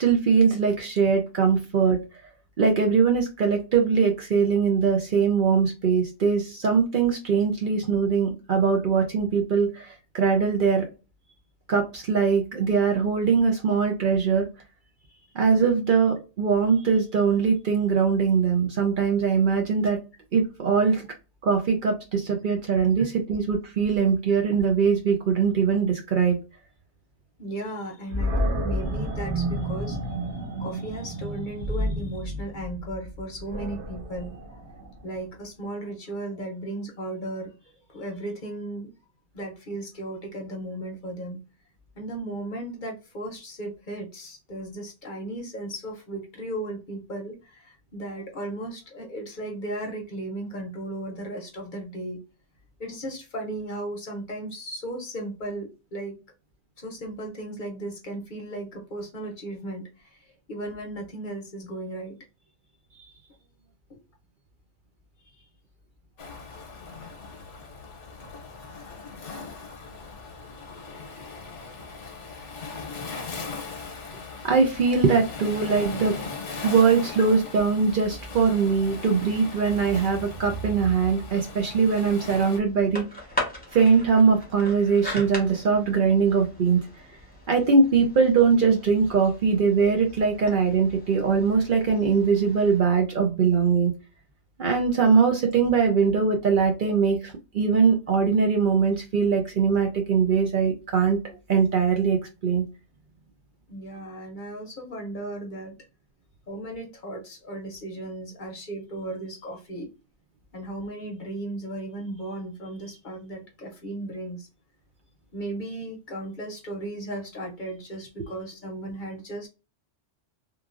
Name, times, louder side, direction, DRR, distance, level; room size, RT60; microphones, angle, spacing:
voice 1, 0.0-2.0 2.6-10.9 11.7-14.5 15.3-20.0 20.3-21.0 21.4-26.4 74.4-76.2 76.6-83.1 83.7-86.8 87.5-93.9 94.6-101.2 101.5-102.6, right 5 dB, 55° right, 3 dB, 0.6 m, -21 dB
voice 2, 27.4-34.3 35.0-38.9 39.3-41.4 42.0-52.2 52.8-56.2 56.8-62.2 63.9-64.0 65.3-65.4 103.7-105.7 106.5-109.9 110.5-114.5 115.3-119.5, right 1 dB, 50° left, 2 dB, 0.8 m, -36 dB
Animal, 28.1-35.2, equal, 75° right, 1.1 m, -30 dB
Waves surf, 66.2-82.6, left 4 dB, 85° left, 1.0 m, -39 dB
sound 1, 80.9-92.8, equal, 10° left, 0.9 m, -40 dB
3.1 x 2.3 x 2.4 m, 0.30 s
omnidirectional pair, 1.2 m